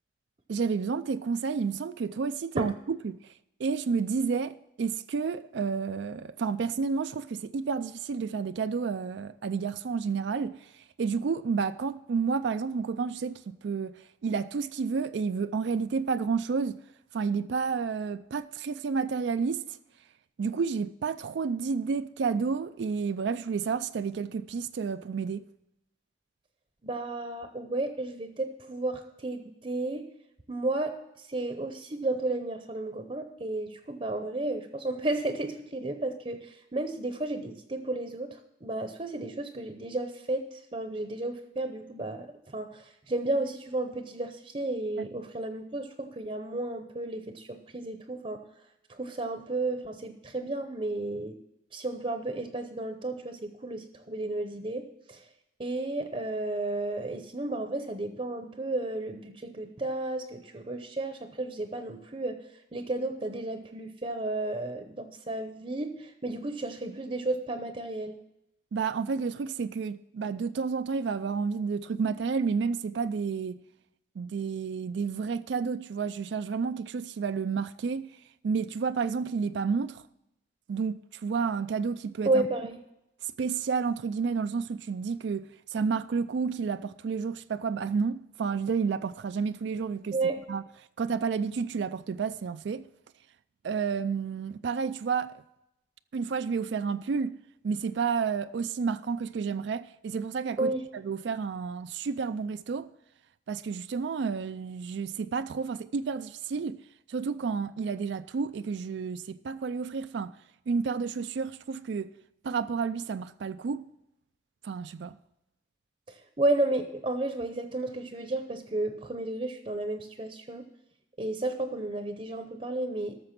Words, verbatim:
J'avais besoin de tes conseils. Il me semble que toi aussi, tu es en couple. Et je me disais, est-ce que... euh, Enfin, personnellement, je trouve que c'est hyper difficile de faire des cadeaux euh, à des garçons en général. Et du coup, bah, quand moi, par exemple, mon copain, je sais qu'il peut... Il a tout ce qu'il veut et il veut en réalité pas grand-chose. Enfin, il n'est pas, euh, pas très, très matérialiste. Du coup, j'ai pas trop d'idées de cadeaux. Et bref, je voulais savoir si tu avais quelques pistes euh, pour m'aider. Bah ouais, je vais peut-être pouvoir t'aider. Moi, c'est aussi bientôt l'anniversaire de mon copain. Et du coup, bah en vrai, je pense qu'on peut s'aider toutes les deux parce que même si des fois j'ai des idées pour les autres, bah soit c'est des choses que j'ai déjà faites, enfin que j'ai déjà offert, du coup, bah, enfin, j'aime bien aussi, tu vois, un peu diversifier et offrir la même chose. Je trouve qu'il y a moins un peu l'effet de surprise et tout. Enfin, je trouve ça un peu, enfin, c'est très bien, mais si on peut un peu espacer dans le temps, tu vois, c'est cool aussi de trouver des nouvelles idées. Et, euh, et sinon, bah, en vrai, ça dépend un peu euh, le budget que tu as, ce que tu recherches. Après, je sais pas non plus euh, les cadeaux que tu as déjà pu lui faire euh, dans sa vie. Mais du coup, tu chercherais plus des choses pas matérielles. Bah, en fait, le truc, c'est que bah, de temps en temps, il va avoir envie de trucs matériels, mais même, c'est pas des, des, des vrais cadeaux, tu vois. Je cherche vraiment quelque chose qui va le marquer. Mais tu vois, par exemple, il n'est pas montre. Donc, tu vois, un cadeau qui peut être un Ouais, peu pareil. spécial, entre guillemets, dans le sens où tu te dis que ça marque le coup, qu'il l'apporte tous les jours, je sais pas quoi. Bah non. Enfin, je veux dire, il l'apportera jamais tous les jours, vu que c'est Ouais. pas... Quand t'as pas l'habitude, tu l'apportes pas, c'est un fait. Euh, pareil, tu vois, une fois je lui ai offert un pull, mais c'est pas euh, aussi marquant que ce que j'aimerais. Et c'est pour ça qu'à côté, je Oui. lui avais offert un super bon resto. Parce que justement, euh, je sais pas trop, enfin c'est hyper difficile, surtout quand il a déjà tout et que je sais pas quoi lui offrir. Enfin, une paire de chaussures, je trouve que par rapport à lui, ça marque pas le coup. Enfin, je sais pas. Ouais, non, mais en vrai, je vois exactement ce que tu veux dire parce que premier degré, je suis dans la même situation. Et ça, je crois qu'on en avait déjà un peu parlé, mais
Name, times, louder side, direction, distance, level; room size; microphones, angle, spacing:
voice 1, 0.5-3.3 3.6-16.8 17.1-19.8 20.4-25.4 45.0-45.1 68.7-73.6 74.2-78.1 78.4-80.0 80.7-82.5 83.2-90.2 90.5-90.6 91.0-92.8 93.6-95.4 96.1-97.4 97.6-102.9 103.5-106.8 107.1-110.4 110.7-112.1 112.4-113.9 114.6-115.2, right 5 dB, 70° right, 0.4 m, -30 dB
voice 2, 26.8-30.1 30.5-48.4 48.9-51.4 51.7-55.3 55.6-62.4 62.7-68.2 82.2-82.8 90.1-90.4 100.6-100.8 116.1-120.6 121.2-123.2, right 2 dB, 30° right, 0.7 m, -32 dB
13.0 x 6.7 x 5.8 m
head